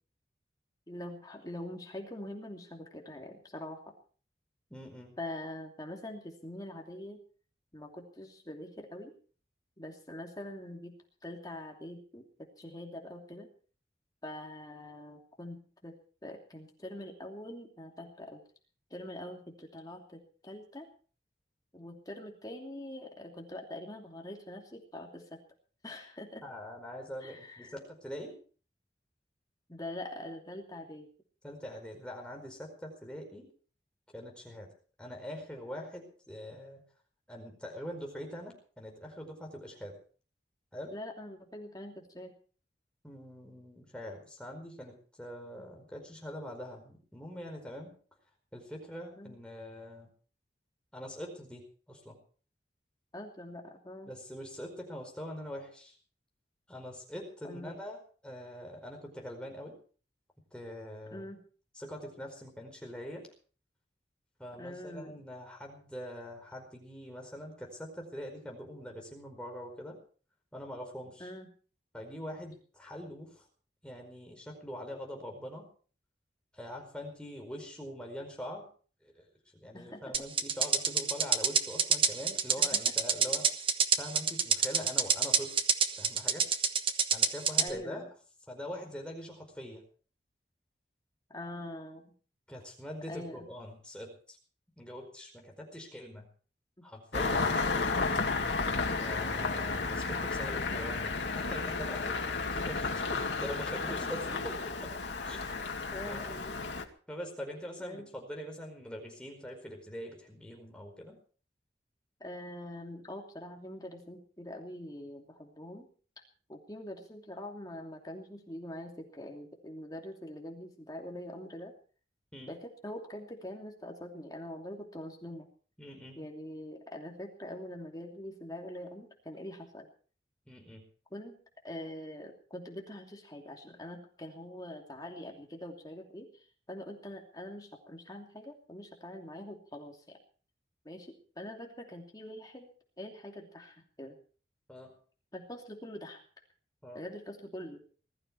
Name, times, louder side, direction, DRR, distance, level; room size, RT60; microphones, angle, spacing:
voice 1, 0.9-3.9 5.2-7.2 7.7-9.1 9.8-10.9 11.2-13.5 14.2-15.9 16.2-18.4 18.9-20.9 21.7-25.4 25.8-26.4 27.2-27.7 29.7-31.1 40.9-42.3 49.2-49.3 53.1-54.1 57.4-57.8 61.1-61.4 64.6-65.2 71.2-71.5 79.7-80.1 82.6-82.9 87.6-88.1 91.3-92.1 93.1-93.5 96.8-96.9 97.6-98.1 103.7-104.1 105.5-105.6 105.9-106.6 107.8-108.1 112.2-115.9 116.5-121.7 122.5-125.5 126.2-129.9 131.1-131.4 131.6-140.2 140.8-142.7 143.0-144.2 145.3-146.2 146.9-147.8, left 1 dB, 20° left, 1 dB, 2.7 m, -44 dB
voice 2, 4.7-5.1 26.4-28.4 31.4-33.5 34.1-34.7 35.0-36.8 37.3-40.0 40.7-40.9 43.0-47.9 48.5-50.1 50.9-52.2 54.1-55.9 56.7-58.0 58.2-59.7 60.5-61.3 61.8-63.3 64.4-70.0 70.5-71.3 71.9-73.4 73.8-75.6 76.5-78.7 79.0-79.3 79.5-83.5 84.0-85.6 86.0-86.5 87.1-88.0 88.5-89.8 92.5-94.4 94.8-96.3 96.8-98.1 99.0-104.9 105.2-105.4 106.1-106.4 107.1-111.2 122.3-122.5 125.8-126.3 130.5-130.8 144.7-145.0 146.8-147.0, equal, 5° left, 1 dB, 4.9 m, -43 dB
sound 1, 80.1-87.7, right 6 dB, 30° right, 1.3 m, -27 dB
Engine starting, 97.1-106.8, left 4 dB, 85° left, 2.1 m, -32 dB
20.5 x 13.5 x 4.7 m, 0.42 s
head